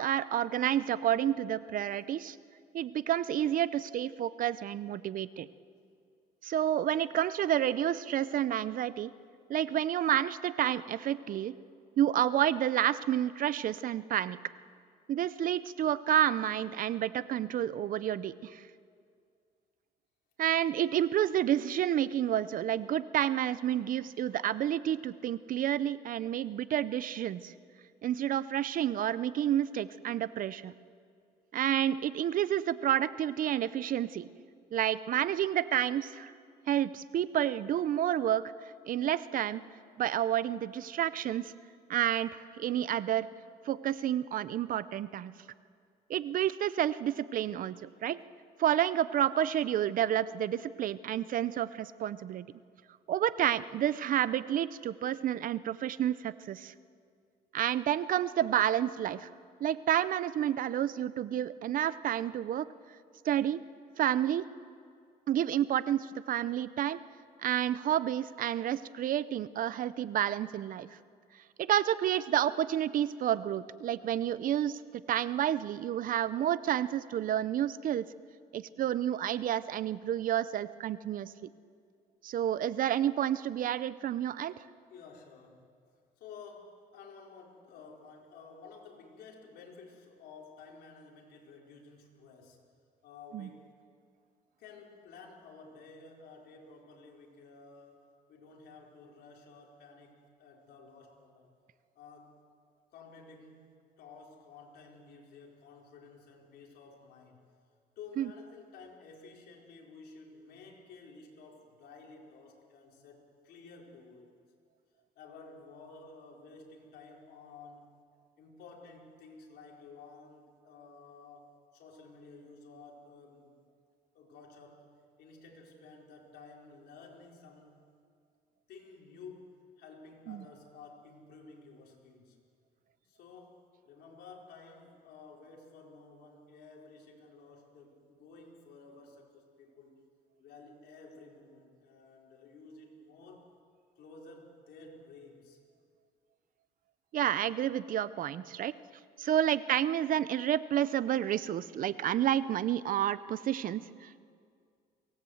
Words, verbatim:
are organized according to the priorities, it becomes easier to stay focused and motivated. So, when it comes to the reduced stress and anxiety, like when you manage the time effectively, you avoid the last minute rushes and panic. This leads to a calm mind and better control over your day. And it improves the decision making also. Like good time management gives you the ability to think clearly and make better decisions instead of rushing or making mistakes under pressure. And it increases the productivity and efficiency. Like managing the times helps people do more work in less time by avoiding the distractions and any other focusing on important tasks. It builds the self discipline also, right? Following a proper schedule develops the discipline and sense of responsibility. Over time, this habit leads to personal and professional success. And then comes the balanced life. Like time management allows you to give enough time to work, study, family, give importance to the family time, and hobbies, and rest, creating a healthy balance in life. It also creates the opportunities for growth. Like when you use the time wisely, you have more chances to learn new skills, explore new ideas, and improve yourself continuously. So, is there any points to be added from your end? Yeah, sure. So, and one more uh, point. Uh, one of the biggest benefits of time management is reducing stress. Uh, Mm. we can plan our day uh, day properly. We can, uh, we don't have to rush or panic at the last moment. Uh, Completing tasks on time gives a confidence and peace of mind. To Hmm. managing time efficiently, we should make a list of daily tasks and set clear goals. Avoid wa- uh, wasting time on important things like long uh, social media use or um, gossip. Instead, spend the time learning something new, helping others, or improving your skills. So remember, time uh, waits for no one. Every second lost the going for our success. People value every moment and uh, use it more closer their dreams. Yeah, I agree with your points, right? So, like, time is an irreplaceable resource. Like, unlike money or possessions,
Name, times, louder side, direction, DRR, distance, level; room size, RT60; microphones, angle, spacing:
voice 1, 0.0-2.4 2.7-5.5 6.4-9.1 9.5-11.6 12.0-14.4 15.1-18.6 20.4-27.5 28.0-30.7 31.5-34.3 34.7-36.3 36.7-38.5 38.9-39.6 40.0-41.5 41.9-43.3 43.7-45.3 46.1-48.2 48.6-52.5 53.1-56.7 57.5-59.3 59.6-62.7 63.2-63.6 64.0-64.5 65.3-67.0 67.4-70.9 71.6-78.0 78.5-81.3 82.2-84.5 93.3-93.5 108.2-108.3 130.3-130.4 147.1-148.7 149.2-154.2, right 11 dB, 55° right, 16 dB, 0.7 m, -30 dB
voice 2, 84.9-85.8 86.2-92.7 93.0-93.7 94.6-101.6 101.9-102.4 102.9-107.6 108.0-114.3 115.1-118.0 118.4-123.6 124.1-124.9 125.2-127.9 128.7-132.4 133.0-140.0 140.4-143.5 143.9-145.6 149.4-149.5, left 4 dB, 70° left, -1 dB, 4.4 m, -53 dB
23.5 x 17.5 x 8.0 m, 2.2 s
cardioid pair, 110°, 17 cm